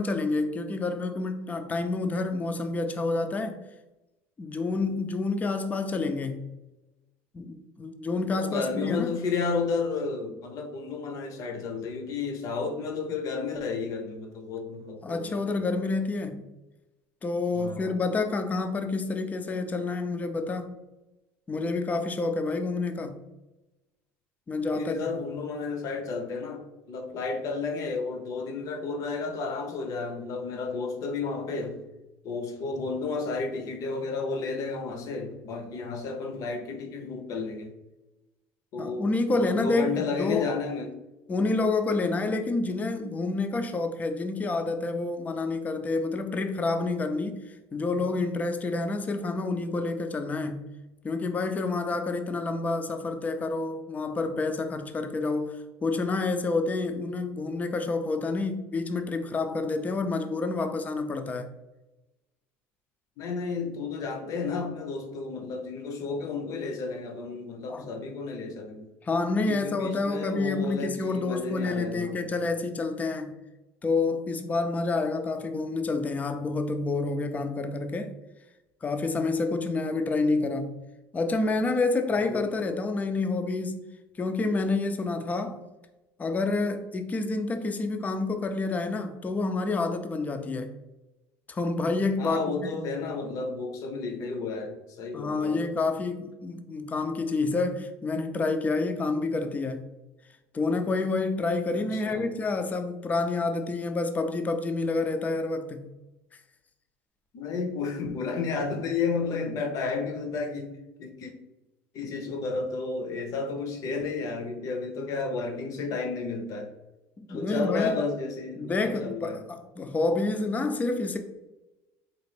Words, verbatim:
चलेंगे क्योंकि गर्मियों के टाइम में उधर मौसम भी अच्छा हो जाता है। जून जून के आसपास चलेंगे। जून के आसपास फ्री गर्मियों है में ना। तो फिर यार उधर मतलब कुल्लू मनाली साइड चलते हैं, क्योंकि साउथ में तो फिर गर्मी रहेगी, गर्मी में तो बहुत मतलब अच्छा उधर गर्मी रहती है। तो फिर हाँ। बता कहाँ कहाँ पर किस तरीके से चलना है मुझे बता। मुझे भी काफी शौक है भाई घूमने का। मैं फिर जाता इधर रहता। कुल्लू मनाली साइड चलते हैं ना, मतलब फ्लाइट कर लेंगे और दो दिन का टूर रहेगा तो आराम से हो जाएगा। मतलब मेरा दोस्त भी वहाँ पे, तो उसको बोल दूंगा सारी टिकटें वगैरह वो ले लेगा वहां से। बाकी यहाँ से अपन फ्लाइट की टिकट बुक कर लेंगे, हाँ, तो उन्हीं को दो लेना दो देख घंटे जो। लगेंगे जाने में। उन्हीं लोगों को लेना है लेकिन जिन्हें घूमने का शौक है, जिनकी आदत है वो मना नहीं करते, मतलब ट्रिप खराब नहीं करनी। जो लोग इंटरेस्टेड है ना, सिर्फ हमें उन्हीं को लेकर चलना है। क्योंकि भाई फिर वहां जाकर इतना लंबा सफर तय करो, वहां पर पैसा खर्च करके जाओ। कुछ ना ऐसे होते हैं उन्हें घूमने का शौक होता नहीं, बीच में ट्रिप खराब कर देते हैं और मजबूरन वापस आना पड़ता है। नहीं नहीं, तू तो जानते हैं ना अपने दोस्तों को, मतलब जिनको शौक है उनको ही ले चलेंगे अपन, मतलब सभी को नहीं ले चलेंगे। हाँ नहीं क्योंकि ऐसा होता बीच है, वो में कभी वो अपने बोले किसी और कि दोस्त मजे को नहीं ले लेते आएगा। हैं कि चल ऐसे ही चलते हैं। तो इस बार मजा आएगा काफी, घूमने चलते हैं यार, बहुत बोर हो गया काम कर करके। काफी समय से कुछ नया भी ट्राई नहीं करा। अच्छा मैं ना वैसे ट्राई करता रहता हूँ नई नई हॉबीज। क्योंकि मैंने ये सुना था, अगर इक्कीस दिन तक किसी भी काम को कर लिया जाए ना तो वो हमारी आदत बन जाती है। तो भाई एक हाँ वो तो बात। है ना, मतलब बुक्स में लिखा ही हुआ है, सही बोल हाँ रहा ये हूँ। काफी काम की चीज है। मैंने ट्राई किया है, ये काम भी करती है। तूने कोई वही ट्राई करी नहीं अच्छा। हैबिट या सब पुरानी आदत ही है, बस पबजी पबजी में लगा रहता है हर वक्त। नहीं पु- पुरानी आदत ये है, मतलब इतना टाइम नहीं मिलता कि, कि, कि किसी चीज को करो, तो ऐसा तो कुछ है नहीं यार, क्योंकि अभी तो क्या वर्किंग से टाइम नहीं मिलता है। तो नहीं चल रहा भाई है बस, जैसे मतलब देख, चल रहा है। हॉबीज ना सिर्फ इसे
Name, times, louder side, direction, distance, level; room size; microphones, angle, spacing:
voice 1, 0.0-3.6 4.4-6.5 7.3-9.2 15.0-16.4 17.2-20.7 21.5-23.2 24.5-25.2 38.8-40.5 41.3-50.7 51.0-61.5 67.7-68.0 69.0-73.4 73.8-78.1 78.8-80.8 81.1-83.8 84.2-85.6 86.2-90.7 91.5-92.8 95.1-99.8 100.5-105.9 117.2-118.0 118.6-121.2, left 3 dB, 25° left, 0.4 m, -28 dB
voice 2, 8.3-15.6 17.6-18.0 24.7-31.8 32.2-37.7 38.7-40.9 63.2-68.9 69.4-72.3 82.1-82.5 92.2-95.6 101.7-102.3 107.3-111.3 111.9-116.7 117.3-119.4, left 4 dB, 55° left, 0.7 m, -32 dB
3.9 x 2.4 x 3.3 m
supercardioid pair, 100°, 7 cm